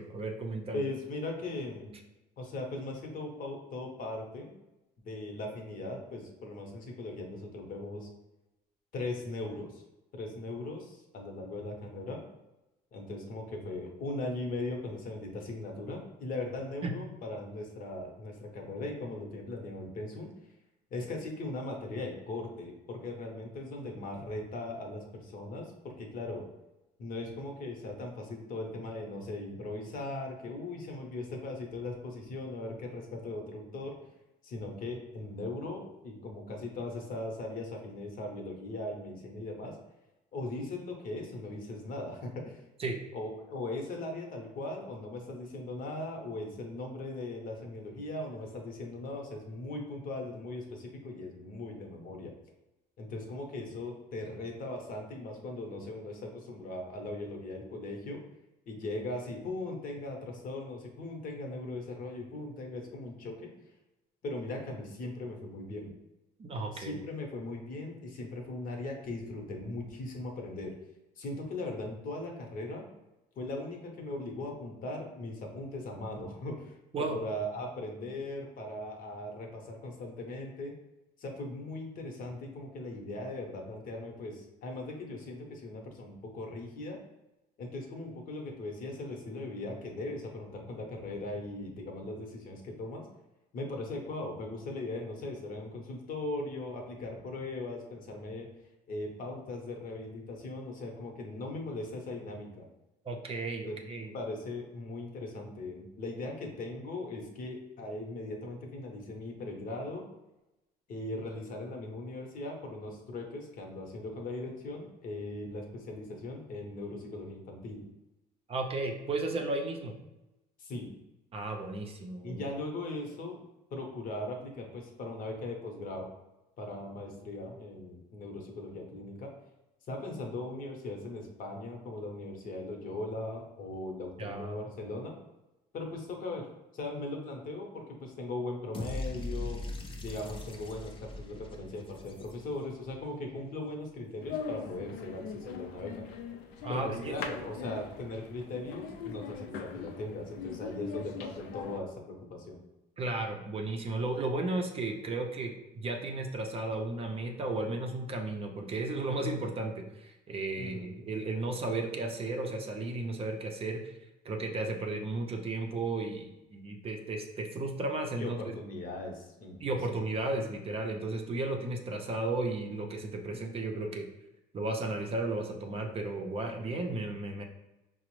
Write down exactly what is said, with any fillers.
A ver, coméntame. Pues mira que, o sea, pues más que todo, pa- todo parte de la afinidad, pues por lo menos en psicología nosotros vemos tres neuros, tres neuros a lo largo de la carrera. Entonces como que fue un año y medio con esa bendita asignatura. Y la verdad, neuro para nuestra, nuestra carrera y como lo tiene planeado el pensum, es casi que una materia de corte, porque realmente es donde más reta a las personas, porque claro, no es como que sea tan fácil todo el tema de, no sé, improvisar, que, uy, se me olvidó este pedacito de la exposición, a ver qué rescato de otro autor, sino que en neuro, y como casi todas estas áreas afines a biología y medicina y demás, o dices lo que es o no dices nada. Sí, O, o es el área tal cual, o no me estás diciendo nada, o es el nombre de la semiología, o no me estás diciendo nada, o sea, es muy puntual, es muy específico y es muy de memoria. Entonces, como que eso te reta bastante, y más cuando, no sé, uno está acostumbrado a la biología del colegio, y llegas y pum, tenga trastornos, y pum, tenga neurodesarrollo, y pum, tenga, es como un choque. Pero mira que a mí siempre me fue muy bien. ok. Siempre me fue muy bien y siempre fue un área que disfruté muchísimo aprender. Siento que la verdad en toda la carrera fue la única que me obligó a apuntar mis apuntes a mano Wow. para aprender, para a repasar constantemente. O sea, fue muy interesante y como que la idea de verdad plantearme, pues, además de que yo siento que soy una persona un poco rígida, entonces como un poco lo que tú decías, el estilo de vida que debes afrontar con la carrera y digamos las decisiones que tomas. Me parece adecuado, me gusta la idea de, no sé, estar en un consultorio, aplicar pruebas, pensarme eh, pautas de rehabilitación, o sea, como que no me molesta esa dinámica. Ok, ok. Entonces, parece muy interesante. La idea que tengo es que ah, inmediatamente finalice mi pregrado y realizar en la misma universidad, por unos trueques que ando haciendo con la dirección, eh, la especialización en neuropsicología infantil. Ah, ok, puedes hacerlo ahí mismo. Sí, Ah, buenísimo, y ya buenísimo. luego de eso, procurar aplicar pues para una beca de posgrado, para maestría en neuropsicología clínica. Estaba pensando en universidades en España, como la Universidad de Loyola o la Autónoma de Ya. Barcelona, pero pues toca ver. O sea, me lo planteo porque pues tengo buen promedio, digamos, tengo buenas cartas de referencia de parte de profesores, o sea, como que cumplo buenos criterios para poder ser accesible a una beca. Pero Ah, pues belleza. claro, o sea, tener criterios no te asegura que lo tengas, entonces ahí es donde parte toda esta preocupación. Claro, buenísimo. Lo, lo bueno es que creo que ya tienes trazada una meta o al menos un camino, porque eso es lo más importante. Eh, Ujú. el, el no saber qué hacer, o sea, salir y no saber qué hacer, creo que te hace perder mucho tiempo y, y te, te, te frustra más. Y Entonces, oportunidades, y incluso. oportunidades, literal. Entonces tú ya lo tienes trazado y lo que se te presente yo creo que lo vas a analizar o lo vas a tomar, pero gua- bien, me, me, me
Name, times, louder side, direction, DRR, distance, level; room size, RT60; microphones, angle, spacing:
voice 1, 0.0-0.8 16.8-16.9 42.8-43.0 66.4-67.0 76.9-77.2 103.0-104.1 118.5-119.9 121.3-122.4 134.2-134.6 146.6-147.2 153.0-163.9 164.2-168.4 169.6-174.1 174.5-177.4, right 2 dB, 35° right, 3 dB, 0.5 m, -34 dB
voice 2, 0.7-1.9 2.4-4.5 5.0-8.1 8.9-9.8 10.1-12.2 12.9-20.3 20.9-26.4 27.0-33.9 34.4-39.8 40.3-42.6 43.1-52.3 53.0-58.2 58.7-63.5 64.2-65.9 66.7-70.7 71.2-72.9 73.4-80.7 81.2-87.0 87.6-93.0 93.5-98.5 98.9-102.7 103.6-103.8 104.1-110.0 110.9-117.8 120.6-120.9 122.2-123.4 123.7-126.1 126.6-129.3 129.9-135.1 135.7-136.5 136.7-139.6 140.0-146.0 146.7-152.6 160.6-161.1 168.2-170.0 173.3-173.4, left 2 dB, 55° left, 2 dB, 0.8 m, -39 dB
sound 1, 138.7-142.9, left 2 dB, 30° left, 0.6 m, -40 dB
sound 2, 144.2-151.8, left 6 dB, 90° left, 0.4 m, -41 dB
4.8 x 2.0 x 3.0 m, 0.96 s
cardioid pair, 110°, 17 cm